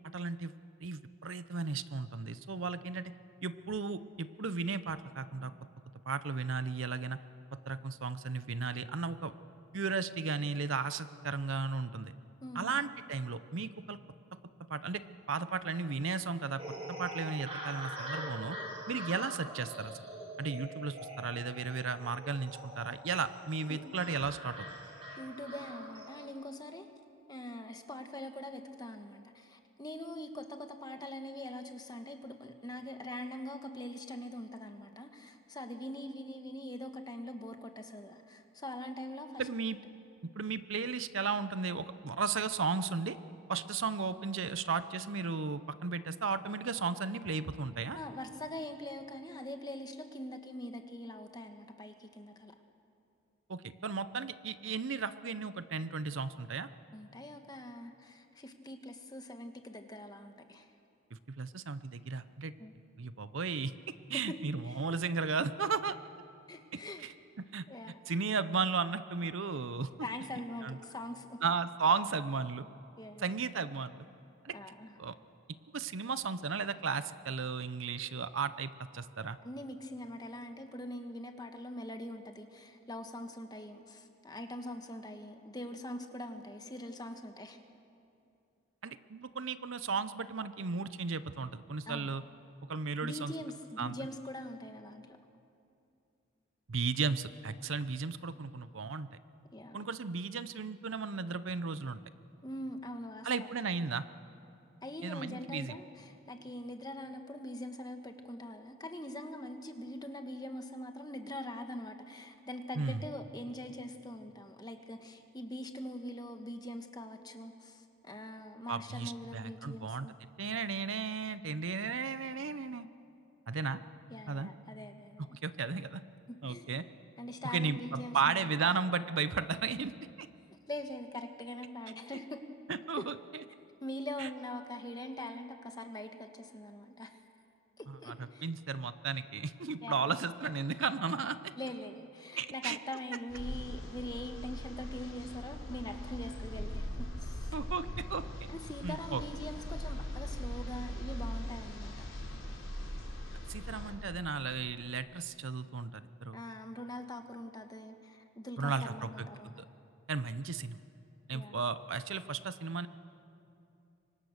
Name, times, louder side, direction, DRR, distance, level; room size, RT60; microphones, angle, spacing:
voice 1, 0.1-0.5 0.8-3.1 3.4-5.5 6.1-7.2 7.7-9.3 9.7-12.1 12.5-14.0 14.7-15.0 15.3-16.6 16.9-18.6 18.9-20.0 20.4-24.7 39.4-39.8 40.2-43.2 43.5-48.0 53.5-56.7 61.4-62.5 63.0-63.7 64.1-66.0 67.0-67.1 67.4-67.7 68.1-70.1 70.6-70.8 71.4-72.7 73.2-74.0 74.4-74.5 75.0-75.1 75.7-79.4 88.8-92.2 92.7-93.3 93.8-94.0 96.7-99.1 99.7-102.0 103.2-104.0 105.0-105.8 112.7-113.0 118.7-122.9 123.5-123.8 124.3-124.5 125.4-126.0 126.4-126.8 127.4-129.9 130.2-130.3 132.7-133.4 134.2-134.3 137.9-141.5 142.4-142.8 147.5-148.2 148.8-149.2 153.5-156.4 158.6-159.3 159.6-159.7 160.1-160.8 161.3-162.9, right 5 dB, 75° right, 14 dB, 0.7 m, -35 dB
voice 2, 12.4-12.8 23.7-23.8 25.2-26.9 27.3-39.5 47.9-52.5 56.9-60.7 62.6-62.8 64.1-64.4 64.6-64.8 66.5-67.1 67.7-68.0 70.0-71.4 73.0-73.4 74.5-75.0 79.4-87.6 91.9-92.1 93.0-95.2 99.5-99.8 102.4-103.5 104.8-120.1 124.1-125.3 126.3-126.8 127.2-128.8 130.7-132.4 133.0-133.1 133.8-137.2 137.8-138.5 139.8-140.1 141.6-147.6 148.5-152.1 156.3-159.6 161.3-161.6, left 1 dB, 20° left, 6 dB, 1.3 m, -43 dB
sound 1, 16.6-26.2, right 1 dB, 30° right, 3.4 m, -44 dB
sound 2, 143.3-153.9, equal, 80° left, 4.1 m, -40 dB
25.5 x 24.0 x 6.6 m, 2.6 s
head